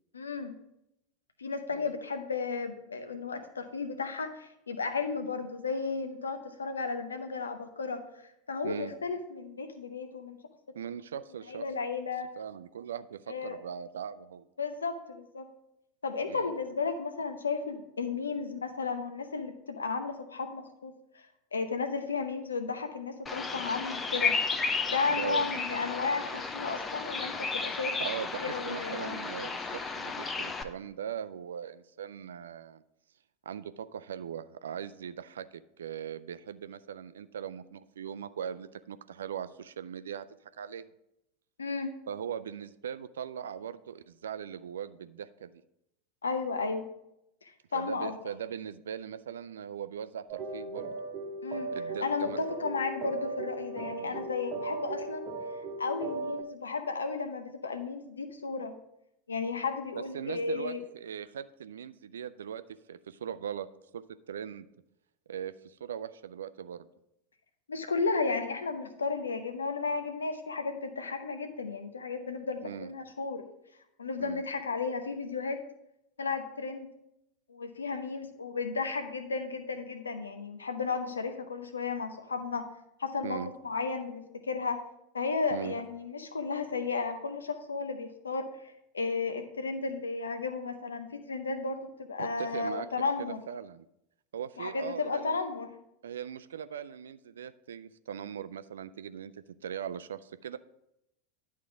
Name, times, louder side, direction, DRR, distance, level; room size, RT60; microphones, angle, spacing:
voice 1, 0.1-0.6 1.4-8.0 8.5-10.4 11.5-12.3 13.3-13.6 14.6-15.5 16.0-20.9 21.5-24.3 24.9-28.0 28.4-29.2 41.6-41.9 46.2-46.9 47.7-48.1 51.4-51.7 52.0-55.3 55.8-58.8 59.3-60.8 67.7-73.4 74.0-75.6 76.2-76.9 77.5-82.6 83.0-84.8 85.1-93.4 94.6-95.7, left 4 dB, 75° left, 8 dB, 0.8 m, -34 dB
voice 2, 10.7-11.6 12.4-14.5 16.3-16.5 25.1-25.5 28.0-32.8 33.5-40.3 40.6-40.9 42.1-45.6 47.7-51.0 51.7-52.4 54.0-54.3 59.9-62.6 62.9-63.7 63.9-64.0 64.3-64.7 65.3-66.9 72.6-72.9 74.2-74.4 83.2-83.5 85.5-85.8 92.2-92.9 93.2-93.8 94.3-95.4 96.0-99.3 99.6-100.6, right 8 dB, 70° right, 13 dB, 0.3 m, -40 dB
Bird vocalization bird call bird song, 23.3-30.6, left 4 dB, 20° left, 0.6 m, -33 dB
sound 1, 50.3-56.4, right 3 dB, 40° right, 0.9 m, -37 dB
11.0 x 3.7 x 4.7 m, 0.82 s
figure-of-eight pair, 85°, 0 cm